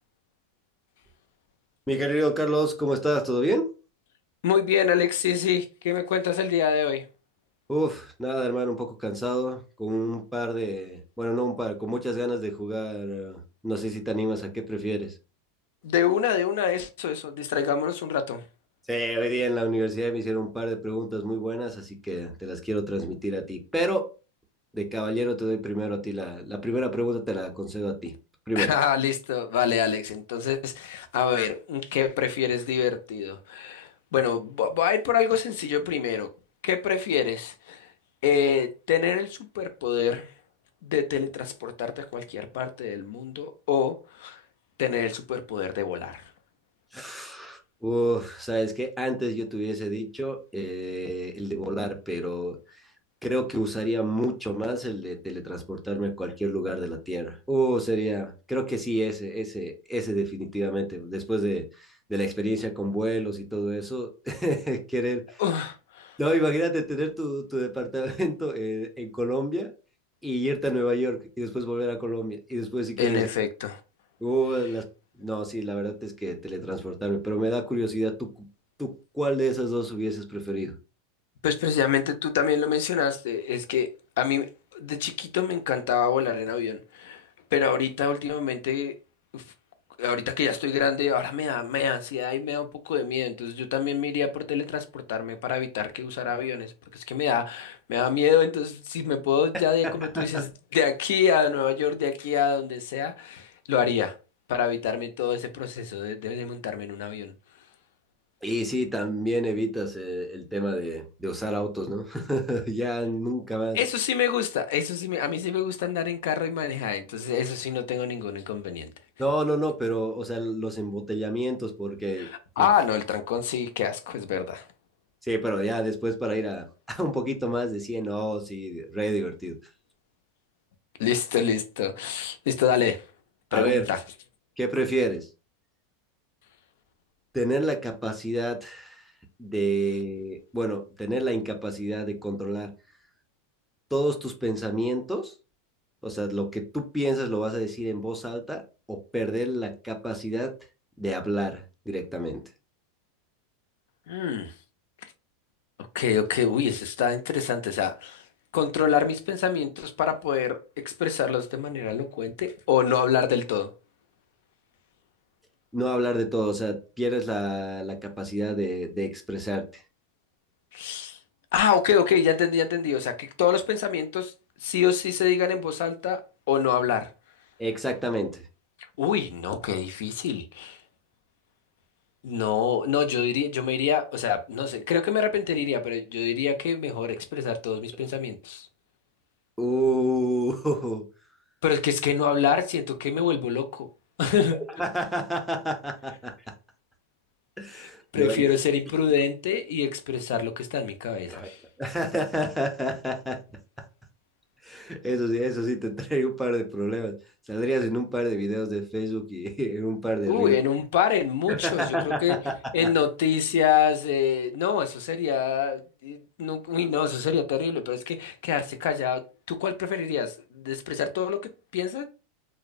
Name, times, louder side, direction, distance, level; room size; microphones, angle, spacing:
voice 1, 1.9-3.7 7.7-15.1 18.9-24.1 24.7-28.1 28.5-28.7 46.9-52.6 53.2-65.4 66.2-69.7 70.2-73.3 74.2-74.9 75.2-78.5 78.8-80.8 99.8-100.5 108.4-113.8 119.2-122.3 122.6-122.7 125.2-129.6 133.5-133.9 134.6-135.3 137.3-139.0 139.4-142.7 143.9-145.3 146.0-148.6 148.9-150.5 151.0-152.4 165.7-169.7 177.6-178.5 189.6-191.1 194.5-196.3 197.6-198.4 201.3-201.5 201.8-203.4 204.6-207.2 207.5-210.5 211.5-212.9, right 1 dB, ahead, 0.5 m, -28 dB
voice 2, 4.4-7.0 15.8-18.4 28.6-36.3 36.6-37.8 38.2-40.3 40.8-44.4 44.8-46.2 65.4-66.2 73.0-73.8 81.4-83.9 84.2-87.2 87.5-88.9 89.3-89.4 90.0-104.1 104.5-107.3 113.7-118.9 122.2-124.6 131.0-133.0 133.5-134.0 154.1-154.5 155.9-158.2 158.5-163.7 170.7-171.2 171.5-174.3 174.6-176.2 176.5-177.1 179.0-180.8 182.2-188.7 191.6-193.9 194.2-194.6 197.7-201.6 210.3-212.4 212.7-219.2 219.5-222.1, left 8 dB, 70° left, 0.4 m, -26 dB
2.5 x 2.0 x 2.4 m
supercardioid pair, 150°, 0 cm